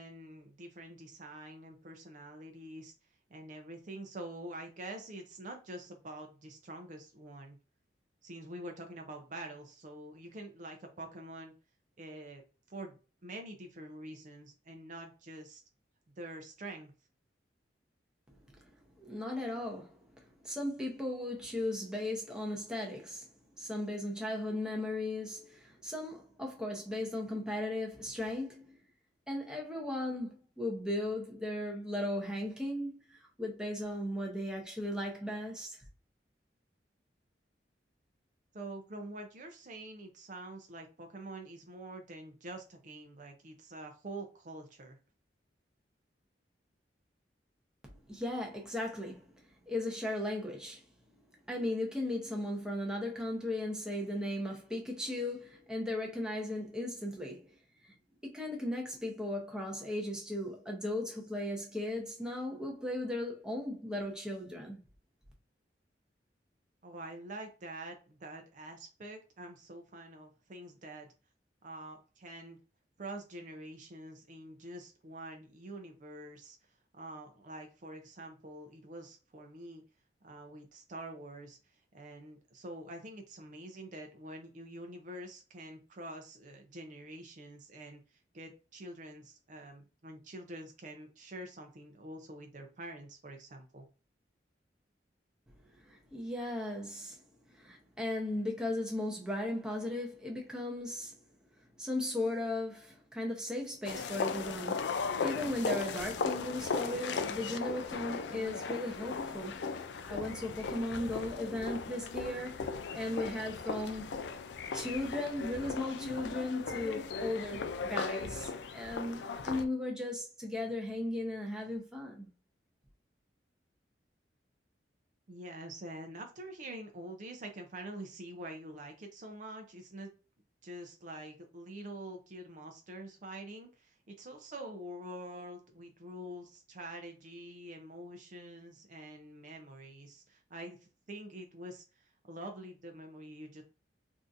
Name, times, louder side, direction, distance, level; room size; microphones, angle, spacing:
voice 1, 0.0-2.9 3.3-7.6 8.2-11.5 12.0-12.4 12.7-15.6 16.2-16.9 38.5-45.0 66.8-71.1 71.6-72.6 73.0-76.6 76.9-79.8 80.2-93.9 125.3-130.1 130.6-143.6, right 1 dB, 45° right, 0.5 m, -46 dB
voice 2, 18.3-23.3 23.6-28.8 29.3-35.8 48.1-49.3 49.7-50.8 51.5-57.5 58.2-64.8 95.7-97.2 97.5-101.2 101.8-109.6 110.1-112.6 112.9-114.0 114.7-122.3, left 1 dB, 5° right, 0.8 m, -37 dB
maastricht town sounds, 103.8-119.6, left 5 dB, 75° left, 0.4 m, -37 dB
3.6 x 2.6 x 2.5 m
head